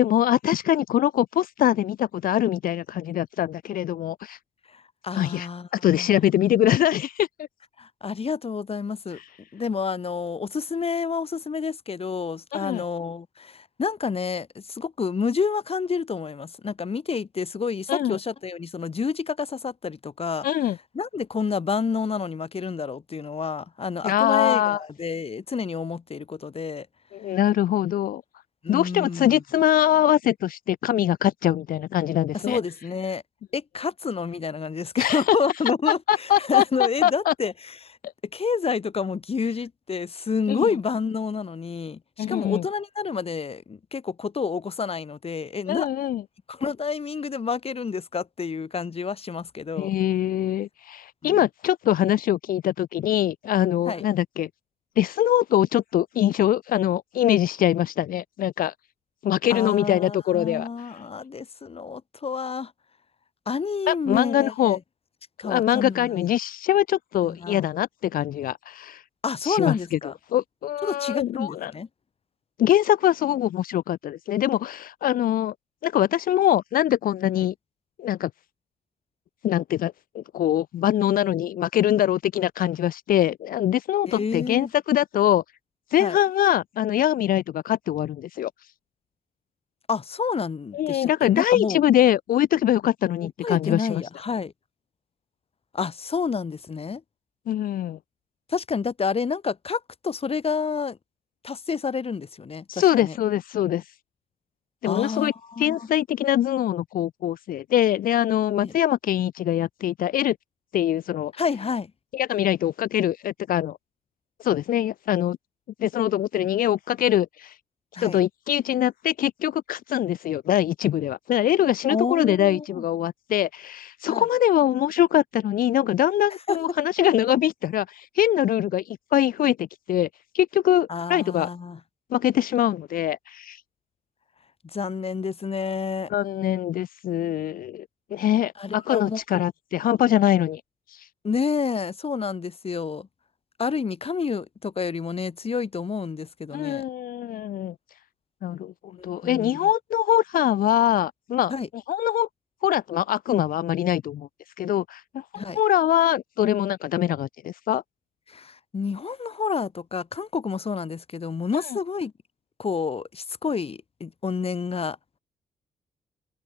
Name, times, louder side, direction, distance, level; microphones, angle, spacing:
voice 1, 0.0-4.4 5.1-7.3 9.1-9.3 12.5-12.8 17.9-18.2 20.4-20.8 24.0-24.8 27.1-28.2 28.7-32.6 35.0-35.4 35.9-36.6 37.0-37.3 40.5-40.7 42.2-42.6 45.7-46.2 49.8-54.5 55.0-58.7 59.2-61.0 63.9-64.8 65.4-69.0 69.4-70.0 70.3-71.7 72.6-75.5 75.8-77.5 78.0-78.3 79.4-85.4 85.9-88.5 90.7-94.0 97.5-98.0 102.7-103.9 104.8-105.3 105.6-110.4 110.7-111.3 112.1-113.8 114.4-115.4 115.8-117.6 118.0-130.1 130.3-131.5 132.1-133.6 136.1-137.8 138.1-140.6 140.9-141.1 146.5-147.7 148.4-148.7 149.0-152.3 152.6-154.3 154.6-157.8 161.5-161.8, left 12 dB, 75° left, 0.5 m, -23 dB
voice 2, 4.7-5.7 5.9-6.2 7.8-9.2 9.5-20.5 20.9-26.9 28.6-29.4 32.3-33.2 33.5-38.0 38.3-45.9 46.5-49.9 51.2-51.4 53.9-54.0 59.5-62.7 63.5-64.8 65.4-66.1 67.2-67.7 69.2-70.1 70.8-71.9 77.4-77.5 84.1-84.7 86.0-86.2 89.9-91.8 93.2-94.5 95.7-97.0 98.5-101.0 101.4-103.2 104.8-105.8 108.6-108.8 111.4-111.9 117.9-118.2 121.9-122.8 124.1-124.2 126.5-126.6 130.9-131.8 134.7-136.1 138.6-139.4 141.2-143.1 143.6-146.8 149.0-149.5 151.5-151.7 155.4-155.6 158.3-162.1 162.6-165.0, left 5 dB, 40° left, 2.2 m, -29 dB
cardioid pair, 90°, 15 cm